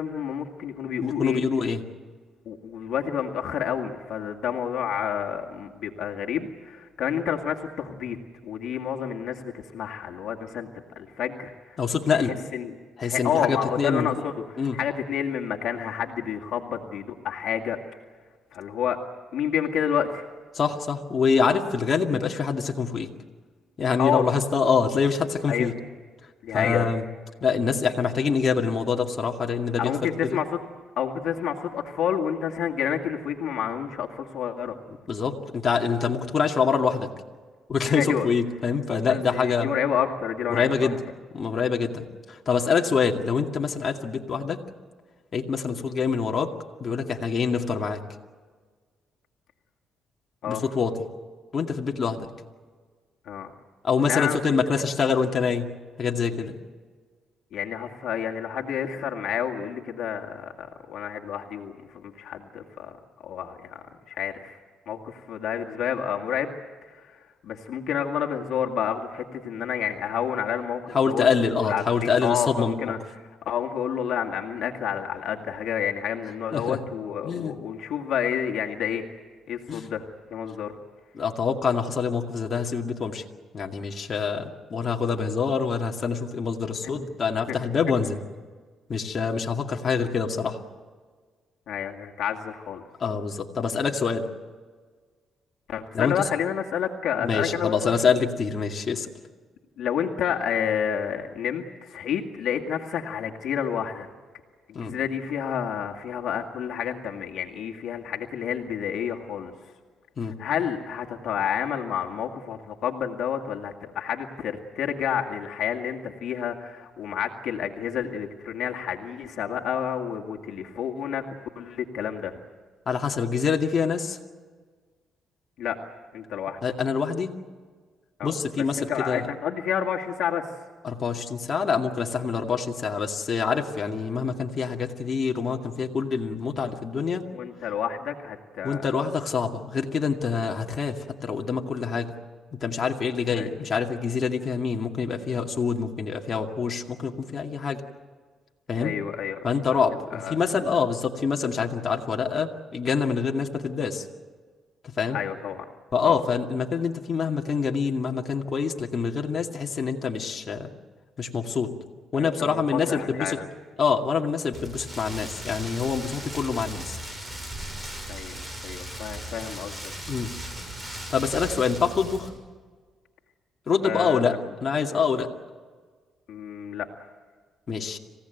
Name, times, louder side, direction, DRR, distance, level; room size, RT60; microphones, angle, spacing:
voice 1, 0.0-1.4 2.5-8.2 8.4-11.8 12.1-17.8 18.5-19.0 19.3-20.3 24.0-24.3 25.5-25.7 26.4-26.9 29.8-30.6 31.0-34.8 37.9-38.3 39.1-41.0 50.4-50.7 53.3-53.5 54.0-54.4 57.5-63.0 63.2-64.6 64.9-66.6 66.8-71.3 71.6-73.0 73.5-79.0 79.5-80.7 86.8-87.1 91.7-92.8 95.7-98.0 99.8-104.1 104.7-109.5 110.4-121.3 121.6-122.4 125.6-125.8 126.1-126.6 128.2-128.3 128.6-130.5 137.3-138.9 143.3-143.5 148.8-149.8 150.1-150.4 155.1-155.6 156.0-156.2 162.2-163.5 168.1-169.9 173.8-174.5 176.3-176.9, left 8 dB, 75° left, 1 dB, 2.1 m, -29 dB
voice 2, 1.0-1.8 11.8-12.3 13.0-14.1 14.6-14.8 20.5-23.1 23.8-25.7 26.5-27.0 27.4-29.9 30.2-30.4 35.1-37.1 37.7-39.7 40.5-41.0 41.3-44.6 45.3-46.5 46.8-48.0 50.5-51.0 51.5-52.3 53.8-55.7 56.0-56.6 70.9-72.9 76.5-76.8 77.2-77.5 79.7-79.9 81.1-83.2 83.5-88.1 88.9-90.6 93.0-94.3 95.9-96.1 97.2-99.1 104.7-104.9 110.2-110.3 122.9-124.2 126.6-127.3 128.2-129.3 130.8-137.2 138.6-142.2 142.5-147.8 148.7-148.9 149.4-154.0 154.8-155.2 155.9-160.7 161.2-161.7 162.1-163.4 163.8-167.0 170.1-170.3 171.1-172.3 173.7-174.3 174.6-175.3 177.7-178.0, left 5 dB, 45° left, 1 dB, 2.2 m, -25 dB
Rain, 164.5-172.3, right 1 dB, 15° right, 6.7 m, -37 dB
27.0 x 16.5 x 9.3 m, 1.5 s
cardioid pair, 90°, 0 cm